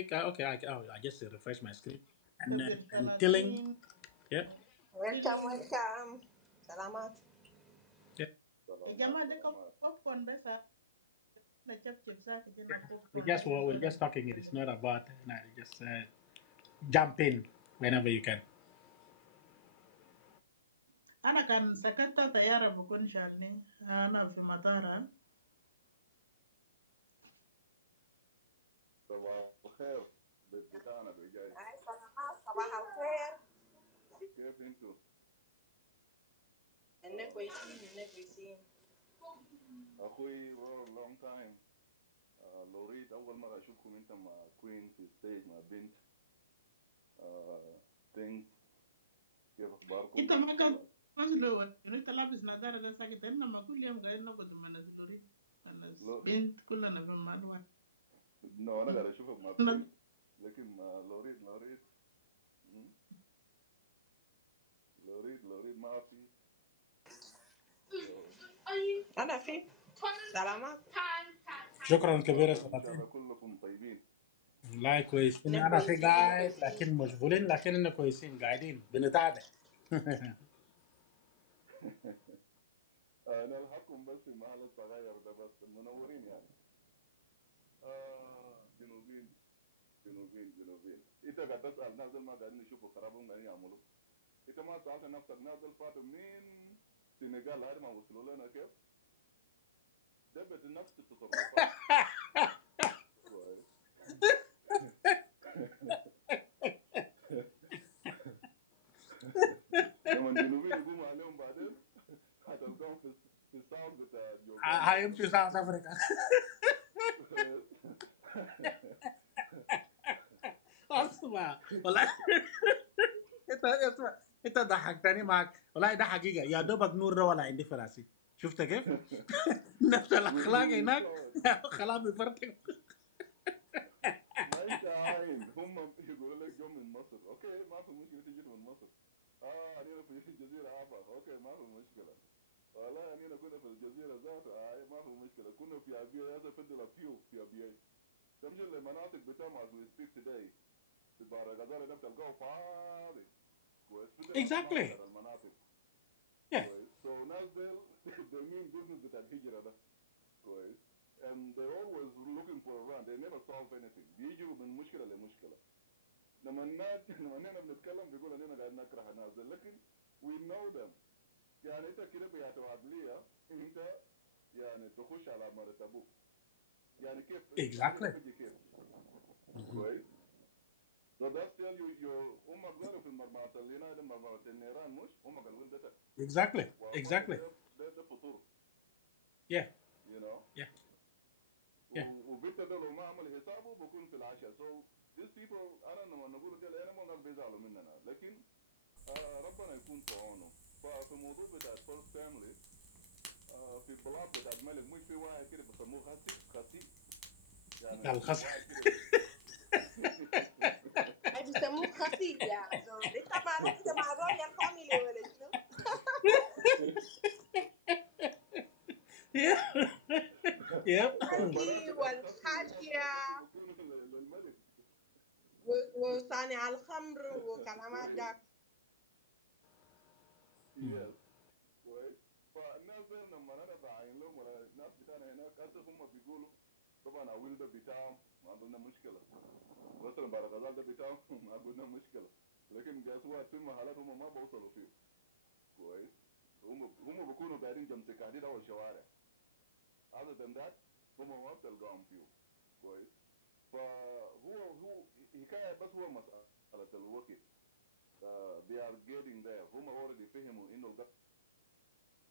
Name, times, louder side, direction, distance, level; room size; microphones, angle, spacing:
voice 1, 0.0-2.0 2.4-3.6 4.3-4.5 8.2-8.3 12.7-12.8 13.1-16.1 16.8-17.4 17.8-18.4 71.8-72.6 72.9-73.0 74.6-79.4 79.9-80.3 101.3-103.0 104.2-104.4 104.7-105.2 106.3-107.0 109.3-110.4 114.6-117.4 119.7-120.2 120.4-120.5 120.9-121.6 121.8-123.1 123.6-124.1 124.5-125.5 125.8-127.9 128.4-128.8 129.3-131.0 131.4-132.5 133.7-134.8 154.3-154.9 156.5-156.7 177.6-178.1 179.5-179.8 186.2-186.7 186.9-187.4 189.5-189.7 190.6-190.7 192.0-192.1 208.0-211.1 211.5-211.6 212.7-213.4 214.3-215.0 216.2-216.8 217.5-218.6 219.1-220.6 220.9-221.5 230.8-230.9, left 11 dB, 30° left, 0.4 m, -32 dB
voice 2, 2.5-3.7 4.4-4.6 5.1-5.6 8.9-9.4 9.8-10.6 11.7-14.0 14.3-14.5 21.2-25.1 50.2-50.7 51.2-55.2 55.6-56.0 56.2-57.6 58.9-59.0 59.6-59.8, right 2 dB, 85° right, 0.7 m, -35 dB
voice 3, 4.9-6.2 6.7-8.1 31.6-33.4 34.1-34.3 37.0-38.6 39.2-40.0 67.1-67.4 67.9-71.9 75.5-76.9 211.3-213.7 213.9-215.5 215.8-216.4 221.0-223.4 225.6-228.3, left 1 dB, 5° right, 0.7 m, -40 dB
voice 4, 8.7-9.7 29.1-30.1 30.5-31.6 31.8-31.9 34.4-34.9 37.1-37.7 40.0-41.6 42.4-46.0 47.2-47.8 48.1-48.5 49.6-50.3 50.7-50.8 56.0-56.3 58.1-59.8 60.4-61.8 62.7-62.9 65.0-66.3 68.0-68.3 72.0-74.0 75.6-76.0 76.3-76.4 81.7-82.4 83.3-86.5 87.8-89.3 90.0-93.8 94.6-96.8 97.2-98.7 100.3-100.9 101.2-101.6 103.3-103.6 104.0-104.2 104.7-104.9 105.4-105.9 107.2-107.8 108.1-108.4 109.1-109.5 110.1-113.1 113.5-115.8 117.2-118.9 119.5-119.6 120.1-120.3 120.9-121.1 121.6-121.9 123.1-123.2 126.4-126.7 128.7-129.2 130.3-131.3 134.5-138.8 139.4-142.2 142.7-147.7 148.4-150.5 151.2-153.3 153.9-155.5 156.6-159.7 160.4-160.8 161.2-165.6 166.4-169.8 170.2-170.9 171.6-173.2 173.5-174.0 174.5-176.0 177.0-180.5 181.2-185.9 186.8-187.5 187.8-188.4 190.1-190.4 191.9-194.9 195.2-198.4 199.1-200.5 200.8-202.6 203.5-206.9 207.8-209.0 210.0-210.3 210.6-210.7 213.2-214.2 214.5-214.6 215.7-216.0 216.8-216.9 219.3-219.4 220.3-223.1 223.4-224.5 225.5-225.7 226.1-226.4 227.2-228.3 230.8-231.1 231.8-232.1 232.5-236.6 237.0-242.3 242.7-244.9 245.8-246.1 246.6-249.0 250.1-250.7 251.2-252.3 252.8-253.1 253.7-256.5 256.7-257.4 258.2-261.0, right 6 dB, 60° right, 0.4 m, -45 dB
Fire, 199.0-210.0, right 3 dB, 20° right, 1.5 m, -55 dB
6.0 x 2.9 x 2.5 m
hypercardioid pair, 125°, 0 cm